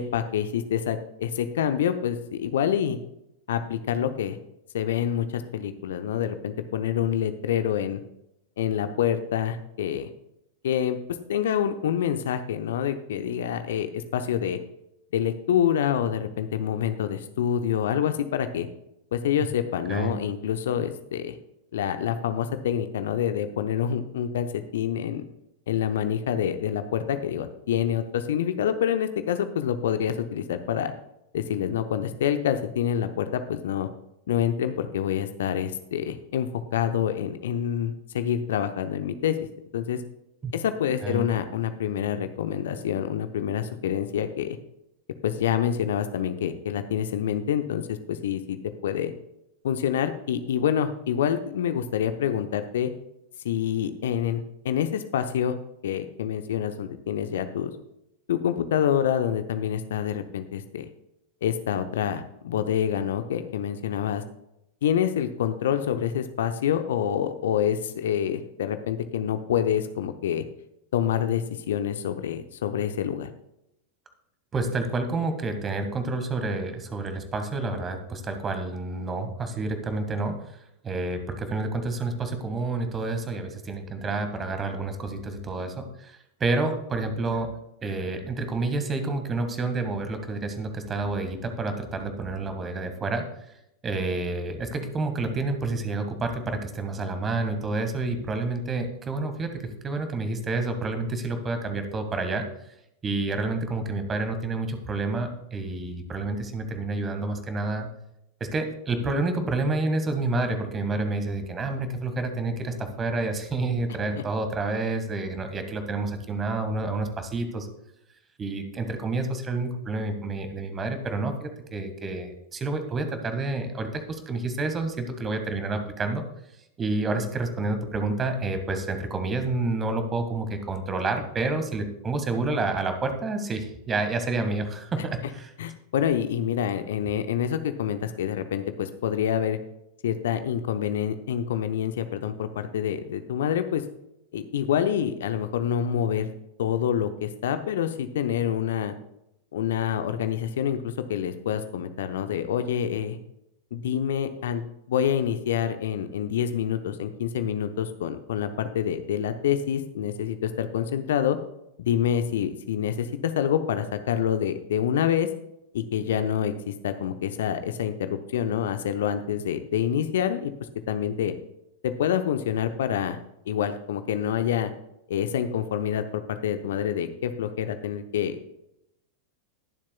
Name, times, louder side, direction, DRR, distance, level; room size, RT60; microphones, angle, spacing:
voice 1, 0.0-3.0 3.5-4.4 4.7-8.0 8.6-10.1 10.6-14.6 15.1-18.7 19.1-21.4 21.7-25.2 25.7-30.9 31.3-33.9 34.3-39.4 39.7-40.0 40.5-44.6 45.2-48.6 48.8-49.1 49.6-52.9 53.4-55.6 55.8-57.7 58.3-60.9 61.4-64.2 64.8-70.4 70.9-73.3 114.2-114.3 135.6-139.6 140.0-143.8 144.3-146.3 146.6-148.9 149.5-153.2 153.7-154.6 154.9-161.4 161.8-165.3 165.7-170.5 170.9-171.3 171.8-173.2 173.5-174.7 175.1-178.5, left 9 dB, 60° left, 9 dB, 0.8 m, -27 dB
voice 2, 74.5-80.6 80.8-87.5 87.8-93.3 93.8-102.5 103.0-107.9 108.4-117.7 118.4-126.2 126.8-135.5, right 3 dB, 20° right, 7 dB, 1.6 m, -29 dB
20.5 x 7.4 x 2.3 m, 0.81 s
figure-of-eight pair, 90°, 0 cm